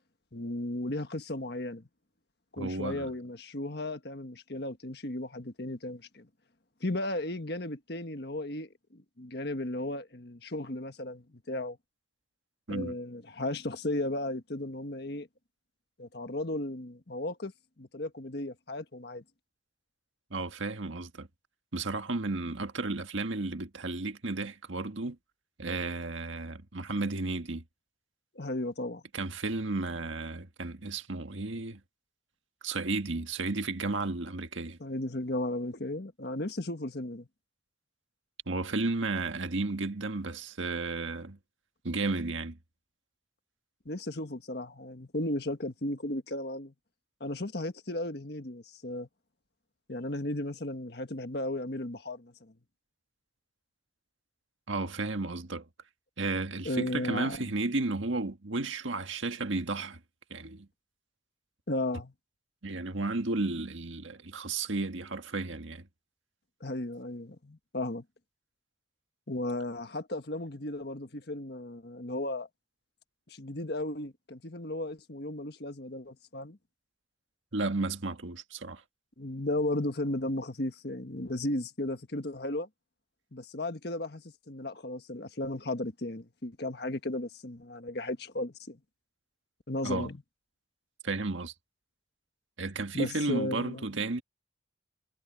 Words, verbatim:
وليها قصة معينة. كل شوية هو ويمشوها تعمل مشكلة وتمشي، يجيبوا حد تاني وتعمل مشكلة. في بقى ايه الجانب التاني اللي هو ايه الجانب اللي هو الشغل مثلا بتاعه، مم. آه، الحياة الشخصية بقى يبتدوا ان هم ايه يتعرضوا لمواقف بطريقة كوميدية في حياتهم عادي. اه فاهم قصدك. بصراحة من أكتر الأفلام اللي بتهلكني ضحك برضو آه محمد هنيدي. ايوه طبعا. كان فيلم آه كان اسمه إيه، صعيدي صعيدي في الجامعة الأمريكية. صعيدي في الجامعة الأمريكية، أنا نفسي أشوف الفيلم ده. هو فيلم آه، قديم جدا بس آه جامد يعني. نفسي أشوفه بصراحة، يعني كله بيشكر فيه، كله بيتكلم عنه. أنا شفت حاجات كتير قوي لهنيدي، بس آه، يعني أنا هنيدي مثلا من الحاجات اللي بحبها قوي أمير البحار مثلا. اه فاهم قصدك. آه الفكرة كمان آه, في هنيدي إن هو وشه على الشاشة بيضحك يعني. آه يعني هو عنده ال- ال- الخاصية دي حرفيا يعني. أيوه أيوه فاهمك. وحتى أفلامه الجديدة برضو، في فيلم آه، اللي هو مش الجديد قوي، كان في فيلم اللي هو اسمه يوم ملوش لازمة، ده لو تسمع عنه. لا ما سمعتوش بصراحة. ده برضه فيلم دمه خفيف يعني لذيذ كده، فكرته حلوة. بس بعد كده بقى حاسس ان لا خلاص الافلام انحدرت، يعني في كام حاجه كده بس ما نجحتش خالص يعني في نظري اه يعني. فاهم قصدي. كان في بس فيلم برضو تاني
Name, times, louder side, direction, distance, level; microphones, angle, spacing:
voice 1, 0.3-1.9 2.5-6.3 6.8-11.8 12.7-15.3 16.0-17.5 17.8-19.2 28.3-29.0 34.8-37.3 43.8-46.7 47.2-49.1 49.9-52.5 56.6-57.4 61.7-62.1 66.6-68.0 69.3-72.5 73.3-76.6 79.2-82.7 83.3-88.8 89.7-90.2 92.9-93.8, left 1 dB, 55° left, 1.6 m, -35 dB
voice 2, 2.6-3.1 12.7-13.0 20.3-21.3 21.7-25.2 25.6-27.6 29.1-31.8 32.6-34.8 38.5-41.4 41.8-42.6 54.7-55.7 56.2-60.0 60.3-60.7 62.6-65.9 77.5-78.8 89.8-90.1 91.0-91.5 92.6-94.2, right 3 dB, 85° right, 1.7 m, -33 dB
head